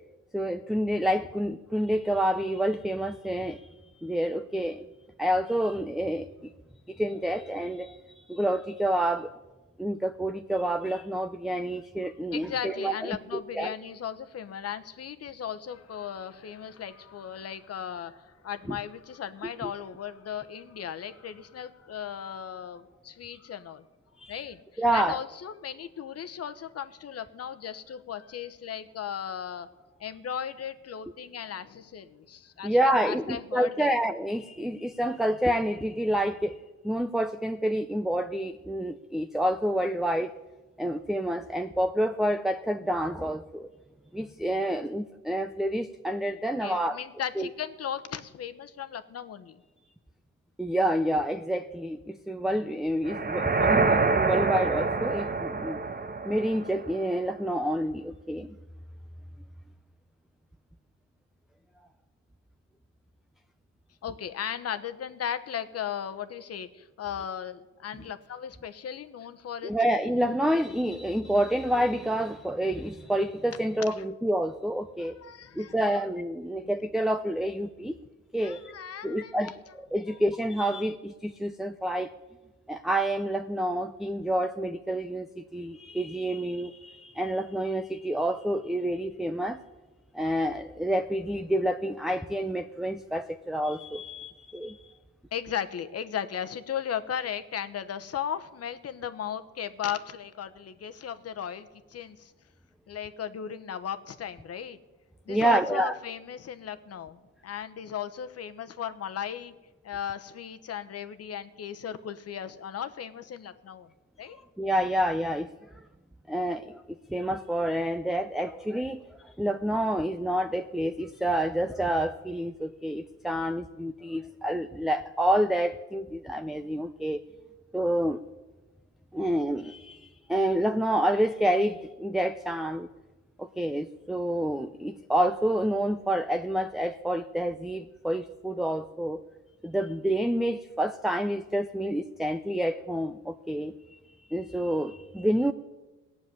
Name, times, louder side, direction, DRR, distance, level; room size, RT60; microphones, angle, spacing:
voice 1, 0.3-3.7 4.0-4.9 5.2-6.5 6.9-9.3 9.8-13.7 18.7-18.8 19.6-19.7 24.2-24.4 24.8-25.2 32.6-40.3 40.8-43.7 44.1-47.0 47.4-47.5 50.6-55.8 56.2-58.6 69.6-75.2 75.5-78.0 78.3-78.7 79.0-79.5 79.9-82.1 82.7-89.6 90.1-94.9 105.3-106.0 114.6-115.5 115.8-115.9 116.3-127.2 127.7-128.2 129.1-132.9 133.4-139.2 139.6-144.0 144.3-145.5, right 1 dB, ahead, 7 dB, 0.5 m, -28 dB
voice 2, 12.3-23.9 24.3-29.7 30.0-33.9 46.4-49.6 64.0-69.7 73.9-74.0 75.0-76.0 76.6-76.7 78.4-79.5 95.3-102.3 102.9-104.8 105.3-109.5 109.8-113.9 114.2-114.4, left 8 dB, 55° left, 12 dB, 1.1 m, -36 dB
sound 1, 53.0-57.2, right 4 dB, 30° right, 1.0 m, -26 dB
17.5 x 7.2 x 9.4 m, 1.2 s
cardioid pair, 90°, 30 cm